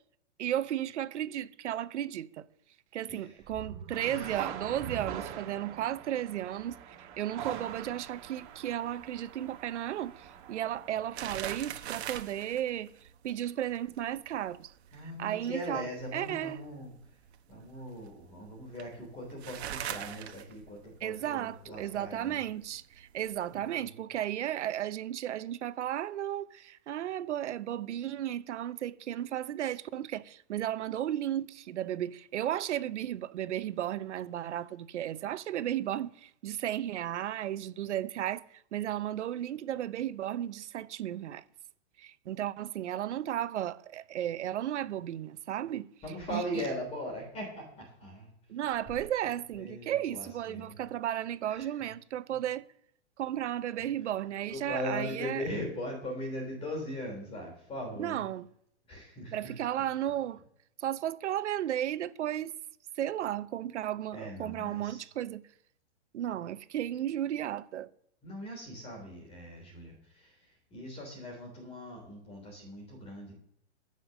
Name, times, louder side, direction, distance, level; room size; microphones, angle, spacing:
voice 1, 0.4-2.5 2.9-14.7 15.0-16.6 21.0-41.4 42.0-45.9 46.3-46.7 48.5-52.7 53.2-55.4 58.0-58.5 59.3-60.4 60.8-62.5 63.0-65.4 66.1-67.9, right 11 dB, 85° right, 0.8 m, -34 dB
sound 1, 3.4-8.7, right 7 dB, 15° right, 0.6 m, -47 dB
sound 2, 3.9-11.5, right 9 dB, 45° right, 1.7 m, -44 dB
voice 2, 4.0-4.4 14.9-16.9 17.5-22.4 23.8-24.0 46.0-48.4 49.6-50.8 51.5-51.7 53.8-53.9 54.5-58.2 58.9-59.5 64.1-65.0 68.2-73.3, equal, 15° left, 3.4 m, -40 dB
sound 3, 7.5-23.8, right 10 dB, 65° right, 1.2 m, -46 dB
15.0 x 5.4 x 6.5 m
hypercardioid pair, 160°, 34 cm